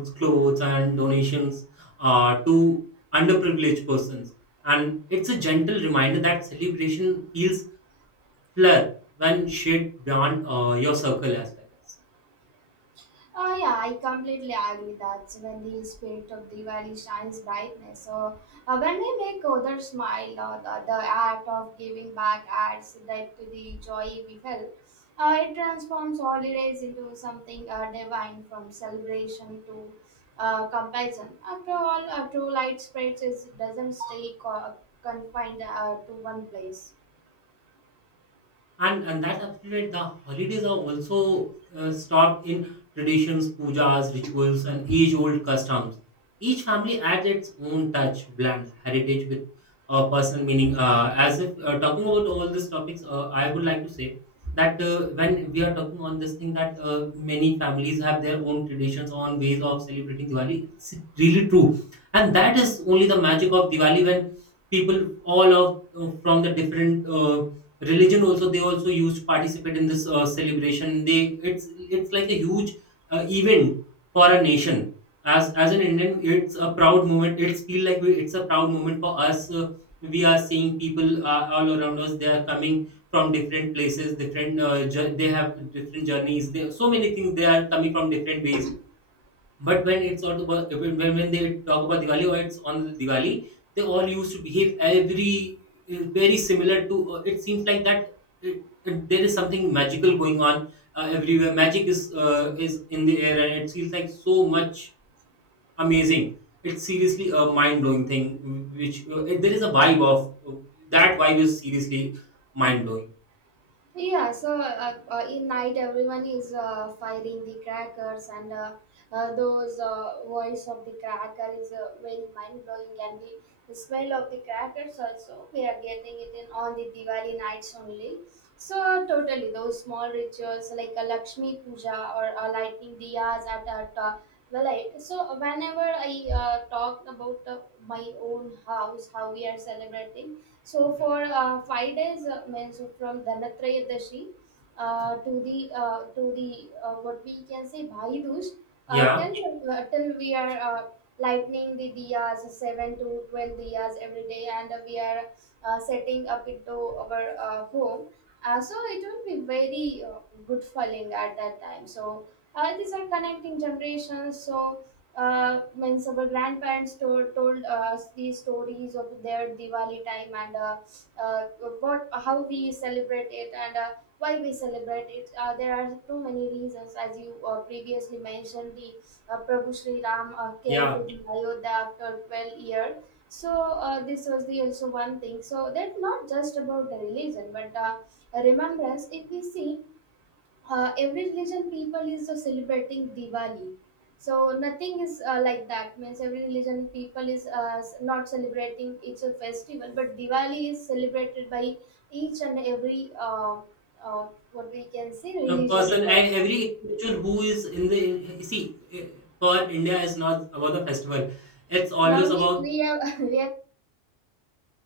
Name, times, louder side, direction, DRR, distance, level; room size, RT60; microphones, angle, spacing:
voice 1, 0.0-1.6 2.0-2.8 3.1-4.2 4.6-7.6 8.6-8.9 9.2-11.5 38.8-42.7 43.0-45.9 46.4-49.4 49.9-54.1 54.5-60.9 61.2-61.7 62.1-64.2 64.7-67.5 67.8-72.7 73.1-73.7 74.1-74.9 75.2-79.7 80.0-82.8 83.1-88.6 89.6-93.4 93.8-95.5 95.9-98.0 98.4-98.6 98.8-100.6 100.9-104.9 105.8-106.3 106.6-110.6 110.9-112.1 112.6-113.1 148.9-149.2 180.7-180.9 205.5-209.1 209.4-211.3 211.7-212.6, equal, 25° right, -3 dB, 0.3 m, -22 dB
voice 2, 13.3-18.3 18.7-24.7 25.2-29.9 30.4-34.7 35.0-36.7 88.5-88.7 113.9-118.7 119.1-123.3 123.7-128.2 128.6-134.1 134.5-140.3 140.7-144.3 144.8-148.5 148.9-150.8 151.2-155.3 155.6-158.0 158.4-162.2 162.5-164.7 165.1-170.8 171.2-173.9 174.2-178.9 179.3-182.9 183.3-188.0 188.3-189.8 190.6-193.7 194.2-201.7 202.1-203.6 204.0-204.3 204.5-206.2 212.0-213.5, right 5 dB, 55° right, 3 dB, 0.8 m, -29 dB
2.2 x 2.0 x 2.8 m, 0.37 s
omnidirectional pair, 1.3 m